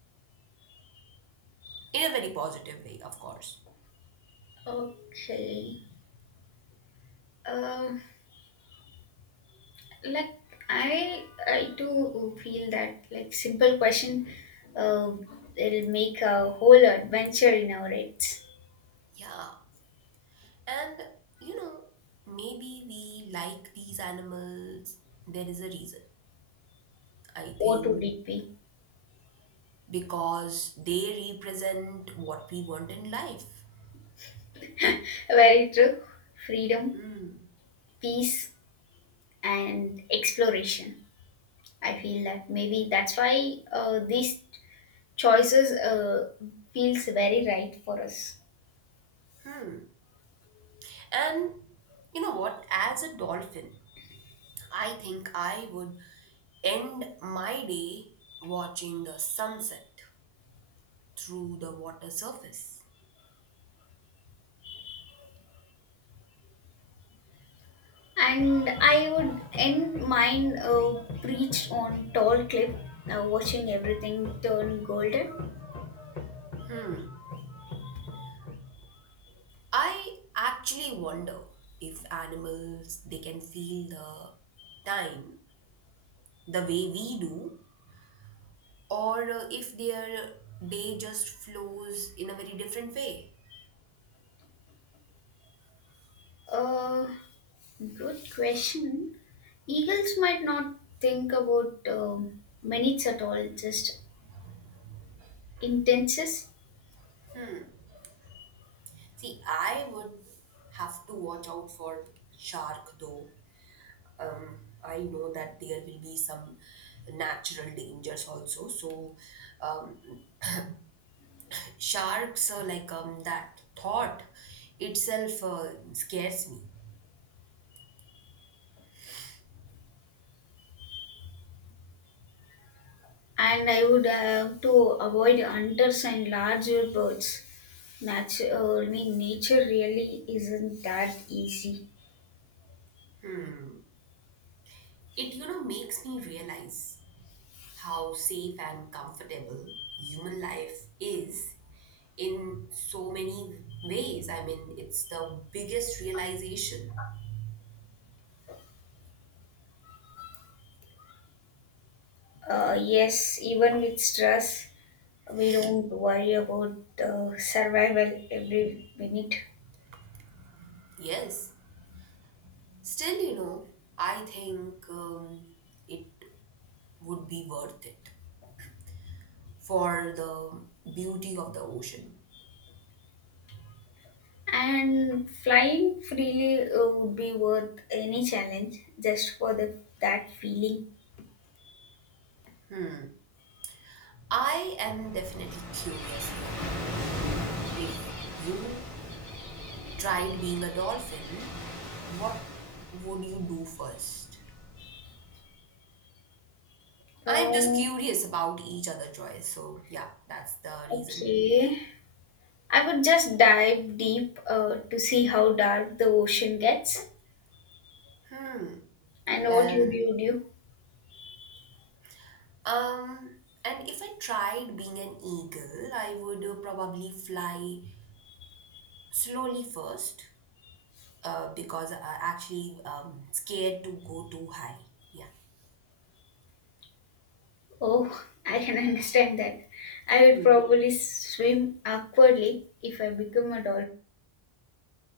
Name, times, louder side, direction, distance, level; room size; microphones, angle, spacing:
voice 1, 1.9-3.6 19.2-19.6 20.4-21.9 22.3-24.9 25.3-26.0 27.3-28.1 29.9-33.6 36.9-37.5 49.4-49.9 50.8-51.8 52.1-53.8 54.5-56.3 56.6-58.1 58.4-60.1 61.2-62.7 75.2-75.5 76.6-77.2 79.7-81.5 81.8-84.3 84.8-85.4 86.5-87.6 87.9-88.3 88.9-93.3 98.5-98.8 104.4-105.7 107.3-108.0 108.9-110.4 110.7-113.4 113.6-120.8 121.5-126.7 129.0-129.4 143.2-143.8 144.7-144.9 145.2-146.9 147.8-157.5 165.4-165.7 169.9-172.1 172.4-173.7 174.0-175.5 175.9-176.3 177.0-177.9 178.6-178.7 179.0-179.2 179.7-182.2 183.5-183.7 192.7-193.2 193.6-196.6 197.7-198.1 198.4-199.3 200.0-201.6 202.1-202.5 202.9-204.4 207.3-211.4 218.3-218.9 219.5-220.0 222.0-223.4 223.6-227.9 229.1-230.3 231.2-234.9 235.1-235.3 240.3-240.5, right 7 dB, 75° right, 0.8 m, -35 dB
voice 2, 4.6-5.8 7.4-8.0 10.0-10.3 10.7-14.5 14.7-18.4 27.6-28.4 34.2-35.9 36.4-36.9 38.0-38.5 39.4-40.9 41.8-44.3 45.2-48.3 64.6-65.0 68.2-72.8 73.1-75.3 96.5-97.2 97.8-99.1 99.7-100.7 101.0-102.3 102.6-103.9 105.6-106.4 108.3-108.4 130.9-131.1 133.4-137.4 138.0-141.8 149.7-150.2 157.0-157.1 158.5-158.6 160.2-160.3 162.4-164.6 165.3-166.7 167.0-169.4 184.5-188.7 189.0-189.7 190.0-190.8 204.8-205.0 207.3-207.9 210.9-211.9 212.7-217.1 219.3-220.4 221.1-221.6 228.3-228.4 237.8-242.6 242.8-243.8, left 6 dB, 75° left, 0.9 m, -26 dB
sound 1, 68.3-78.9, left 3 dB, 50° left, 1.0 m, -40 dB
Gull seagull / Waves surf, 194.7-205.2, left 1 dB, 5° left, 1.2 m, -38 dB
4.6 x 2.2 x 2.6 m
omnidirectional pair, 1.1 m